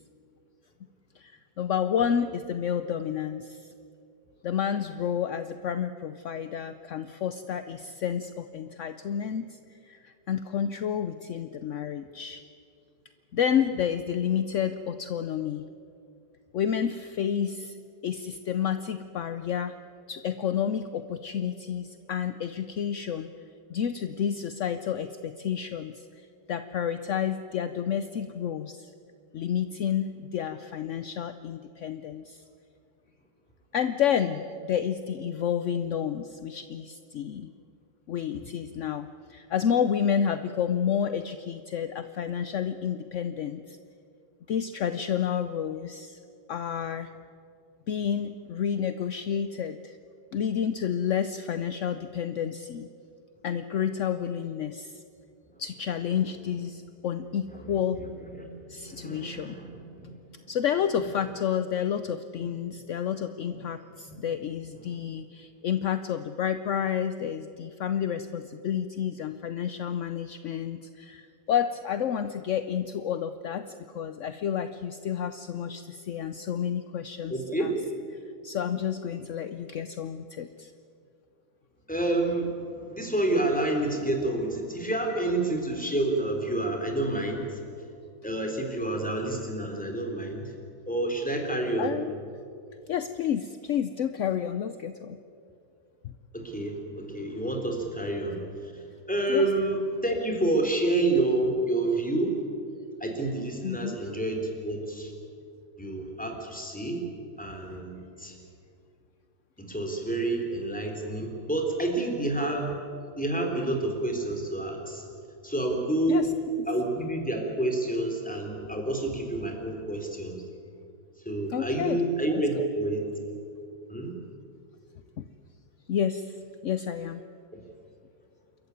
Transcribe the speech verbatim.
Number one is the male dominance. The man's role as the primary provider can foster a sense of entitlement and control within the marriage. Then there is the limited autonomy. Women face a systematic barrier to economic opportunities and education due to these societal expectations that prioritize their domestic roles, limiting their financial independence. And then there is the evolving norms, which is the way it is now. As more women have become more educated and financially independent, these traditional roles are being renegotiated, leading to less financial dependency and a greater willingness to challenge this unequal situation. So there are lots of factors, there are lots of things, there are lots of impacts. There is the impact of the bride price, there is the family responsibilities and financial management. But I don't want to get into all of that because I feel like you still have so much to say and so many questions to ask. So I'm just going to let you get on with it. Um, this one you are allowing me to get on with it. If you have anything to share with our viewer, I don't mind. Uh, I say viewers, our listeners, I don't mind. Or should I carry on? Uh, yes, please, please do carry on. Let's get on. Okay, okay. You want us to carry on? Yes. Um, thank you for sharing your your view. I think the listeners enjoyed what you had to say, and it was very enlightening. But I think they have they have a lot of questions to ask. So I'll Yes, go. I please. will give you their questions, and I'll also give you my own questions. So are you are Okay, you let's ready for go. it? Hmm? Yes, yes, I am.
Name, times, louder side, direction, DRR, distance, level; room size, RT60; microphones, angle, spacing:
voice 1, 1.1-3.7 4.4-9.6 9.8-12.4 13.3-15.7 16.5-17.8 18.0-19.7 20.1-23.3 23.7-26.1 26.5-28.9 29.3-32.4 33.7-37.5 38.1-43.8 44.5-46.2 46.5-47.1 47.9-50.0 50.3-52.9 53.4-55.0 55.6-58.0 58.7-59.6 60.5-77.3 77.6-77.7 78.4-80.7 91.8-92.1 92.9-95.2 96.0-96.1 99.3-99.5 103.6-104.0 116.1-116.3 121.5-122.0 122.3-122.6 125.2-125.3 125.9-126.4 126.6-127.2, left 8 dB, 60° left, 10 dB, 0.8 m, -30 dB
voice 2, 58.7-60.1 63.6-63.7 64.1-64.2 77.3-77.7 81.9-87.6 88.2-90.5 90.9-92.0 96.3-98.8 99.1-102.3 103.0-105.1 105.8-107.0 107.4-108.4 109.6-112.7 113.2-115.0 115.4-116.3 116.7-120.4 121.3-123.0 123.9-124.1 127.5-127.6, right 2 dB, 5° left, 2 dB, 3.5 m, -29 dB
28.5 x 14.0 x 9.5 m, 2.5 s
omnidirectional pair, 1.9 m